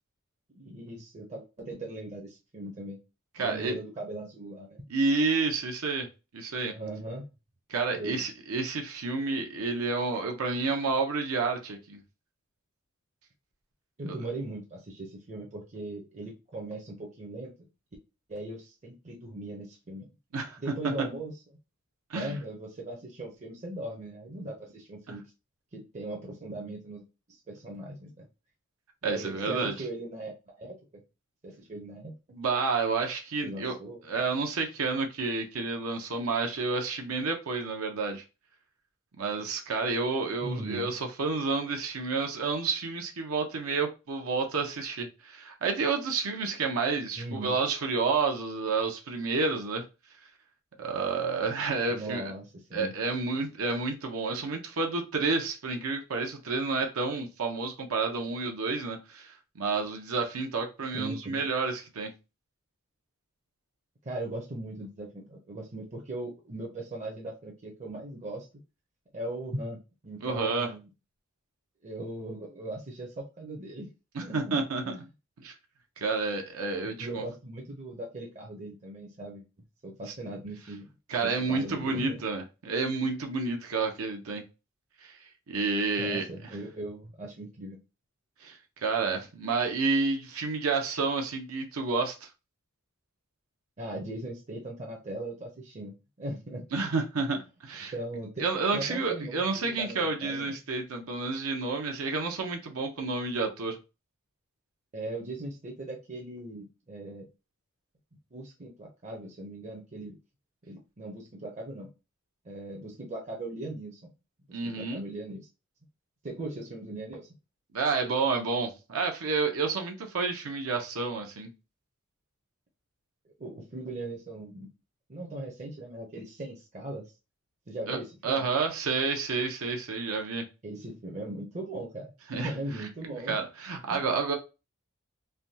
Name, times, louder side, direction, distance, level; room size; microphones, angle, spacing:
voice 1, 0.6-3.0 3.4-4.8 6.7-7.3 8.0-8.2 14.0-17.5 18.3-20.1 20.6-21.3 22.1-25.2 25.7-27.0 27.3-28.3 29.0-31.0 31.4-32.1 33.4-34.0 40.4-40.9 47.2-47.6 51.9-52.9 60.9-61.4 64.0-68.5 69.1-70.9 71.8-73.9 74.2-74.6 74.8-75.0 76.8-79.4 79.8-80.9 81.2-82.2 86.0-87.8 93.8-96.6 97.9-98.5 98.7-100.5 104.9-107.3 108.3-110.2 110.6-111.9 112.4-114.1 114.5-115.5 116.2-117.3 123.3-124.7 125.1-127.1 127.7-128.5 130.6-133.4 133.9-134.0, right 2 dB, 35° right, 0.6 m, -39 dB
voice 2, 3.4-3.7 4.9-6.1 6.3-6.7 7.7-12.0 20.3-20.6 22.1-22.4 29.0-29.7 32.3-33.8 34.1-38.2 39.2-49.8 50.8-52.3 52.7-62.1 70.2-70.7 74.1-74.8 75.4-75.5 76.0-77.3 81.1-84.4 85.0-85.2 85.5-86.3 88.4-92.3 96.7-97.9 98.4-103.8 114.5-115.0 117.7-121.5 127.9-128.0 128.2-130.4 132.3-132.5 132.8-132.9 133.3-134.4, right 4 dB, 80° right, 0.7 m, -30 dB
3.3 x 2.2 x 2.7 m
head